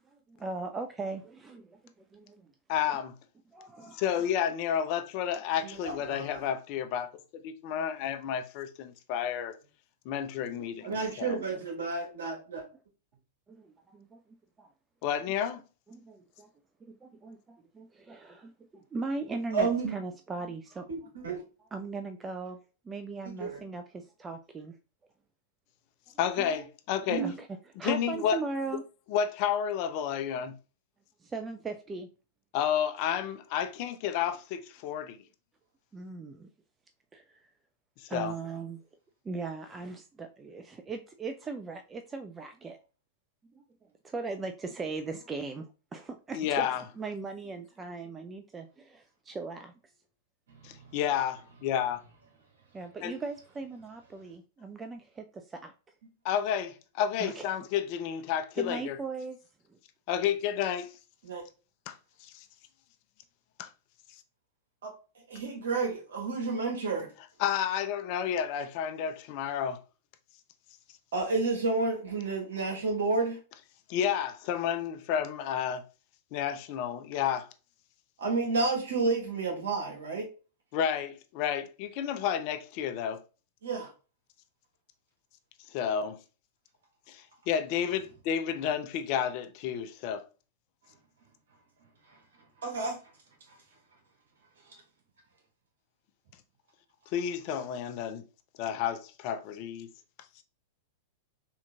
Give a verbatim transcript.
Oh, okay. Um, so yeah, Nero, that's what I, actually what I have after your Bible study tomorrow. I have my first Inspire mentoring meeting. I'm not sure, but not, not, not. What, Nero? My internet's um, kind of spotty, so I'm gonna go. Maybe I'm messing up his talking. Okay, okay. Okay. Jenny, have fun what, tomorrow. What tower level are you on? seven fifty. Oh, I'm. I can't get off six forty. Mm. So. Um, yeah, I'm. St- it's it's a ra- it's a racket. That's what I'd like to say. This game. Yeah. My money and time. I need to chillax. Yeah, yeah. Yeah, but and, you guys play Monopoly. I'm gonna hit the sack. Okay, okay, okay. Sounds good, Janine. Talk to you good later. Good night, boys. Okay, good night. Good night. Oh, hey, Greg, who's your mentor? Uh, I don't know yet. I find out tomorrow. Uh, is it someone from the national board? Yeah, someone from uh, national, yeah. I mean, now it's too late for me to apply, right? Right, right. You can apply next year, though. Yeah. So, yeah, David David Dunphy got it, too, so. Okay. Please don't land on the house properties.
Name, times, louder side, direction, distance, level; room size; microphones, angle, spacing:
voice 1, 0.4-2.5 3.5-4.0 13.5-14.2 14.6-14.7 15.9-16.5 16.8-20.9 21.7-22.6 22.9-24.7 27.2-27.5 27.8-28.8 31.2-32.1 35.9-36.5 37.1-37.2 38.1-38.8 39.3-42.8 43.6-43.7 44.0-49.7 52.7-55.7 57.2-57.4 58.6-59.4, right 3 dB, 20° right, 0.3 m, -38 dB
voice 2, 2.7-3.1 4.0-7.1 7.4-9.5 10.1-11.4 15.0-15.6 26.2-27.2 27.8-28.4 29.1-30.5 32.5-35.2 38.0-38.4 46.3-46.8 50.6-52.0 53.0-53.2 56.2-59.0 60.1-60.9 61.9-62.0 62.2-62.5 63.6-63.7 67.4-69.8 73.9-75.8 76.3-77.5 80.7-83.2 85.7-86.2 87.1-90.2 97.1-98.2 98.6-99.9, left 9 dB, 50° left, 0.4 m, -31 dB
voice 3, 5.8-6.4 10.8-12.6 19.5-20.0 20.9-21.4 23.4-23.6 26.4-26.6 27.1-27.3 61.2-61.4 64.8-64.9 65.3-67.1 71.1-73.4 78.2-80.3 83.6-83.9 92.6-92.9, right 3 dB, 70° right, 1.5 m, -30 dB
3.7 x 2.8 x 2.2 m
figure-of-eight pair, 95°, 0 cm